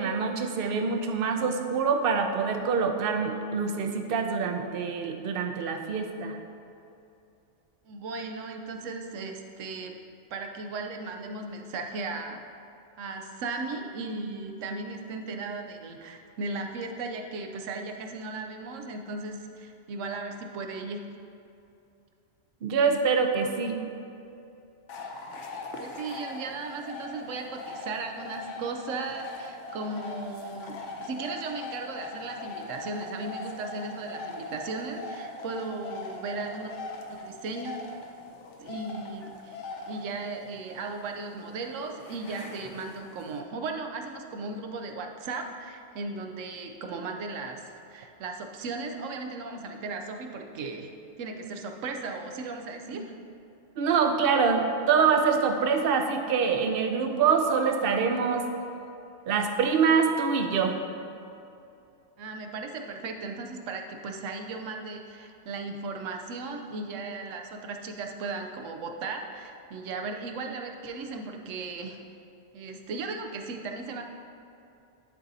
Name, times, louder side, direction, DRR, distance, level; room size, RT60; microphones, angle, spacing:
voice 1, 0.0-6.3 22.6-23.8 52.9-53.0 53.8-58.5 59.3-60.7, right 5 dB, 55° right, 5 dB, 0.8 m, -25 dB
voice 2, 7.9-9.9 10.3-12.4 13.0-21.0 25.8-36.7 37.1-37.7 38.6-39.6 39.9-50.9 51.2-53.1 62.2-72.0 72.5-74.0, right 3 dB, 85° right, 3 dB, 1.0 m, -36 dB
sound 1, 24.9-43.4, left 3 dB, 75° left, 1.0 m, -41 dB
11.0 x 4.0 x 4.0 m, 2.7 s
omnidirectional pair, 1.3 m